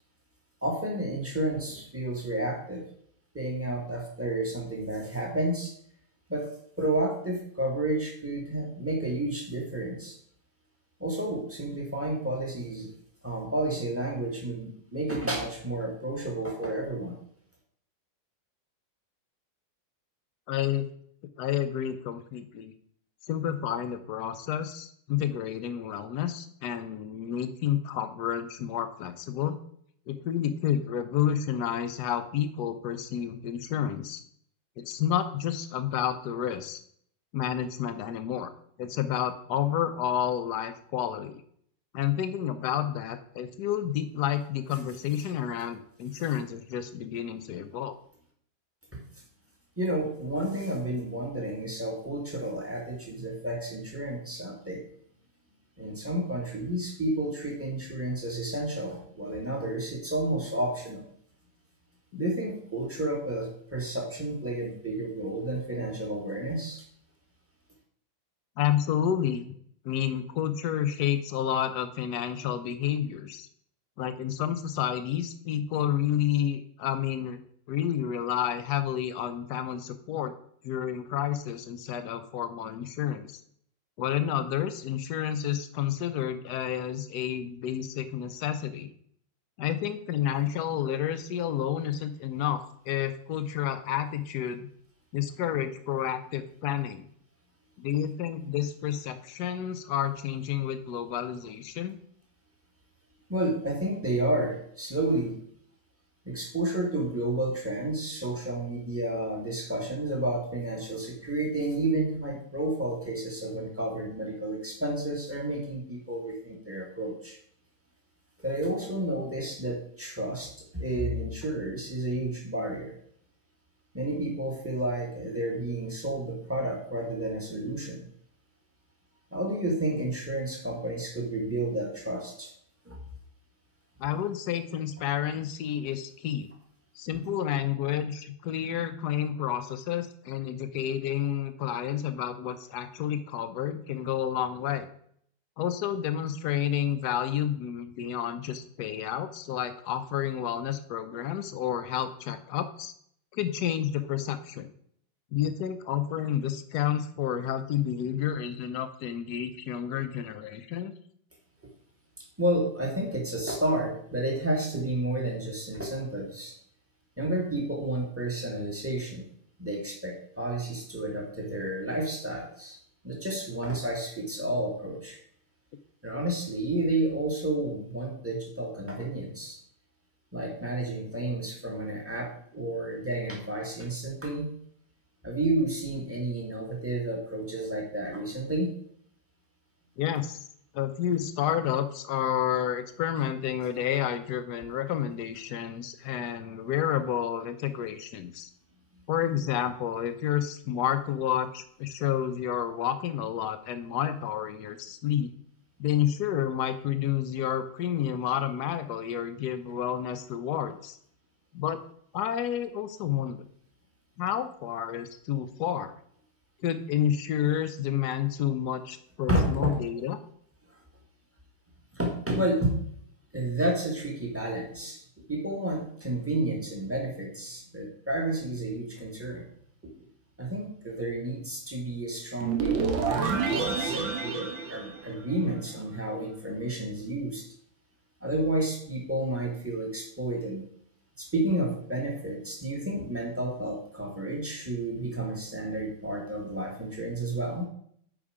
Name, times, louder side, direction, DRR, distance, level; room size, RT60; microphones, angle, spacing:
voice 1, 0.6-2.8 3.3-5.7 6.3-6.5 6.8-10.2 11.0-12.9 13.2-17.1 48.9-49.0 49.8-54.8 55.8-61.0 62.2-66.8 103.3-105.3 106.2-117.4 118.4-122.9 123.9-128.1 129.3-132.5 132.8-133.0 162.4-166.5 167.2-169.2 169.6-172.8 173.0-175.2 176.0-179.6 180.3-184.5 185.2-188.7 219.3-219.7 221.9-222.8 223.3-225.0 225.3-229.4 230.4-237.4 238.2-240.6 241.2-247.7, right 1 dB, 10° right, -1 dB, 1.6 m, -31 dB
voice 2, 20.5-20.9 21.4-22.7 23.3-29.6 30.1-34.2 34.8-36.8 37.3-38.5 38.8-41.4 41.9-48.0 62.1-62.3 68.6-69.6 69.8-73.5 74.0-77.4 77.7-80.3 80.6-83.4 84.0-88.9 89.6-92.6 92.9-94.7 95.1-97.1 97.8-102.0 134.0-136.5 136.9-144.9 145.6-152.9 153.3-154.7 155.3-160.9 190.0-190.4 190.7-198.5 199.1-205.3 205.8-211.0 211.5-211.8 212.1-213.5 214.2-216.0 216.6-220.2, left 10 dB, 65° left, 11 dB, 1.1 m, -30 dB
sound 1, 232.4-235.7, right 5 dB, 85° right, 1.7 m, -29 dB
8.7 x 4.5 x 4.9 m, 0.64 s
omnidirectional pair, 2.0 m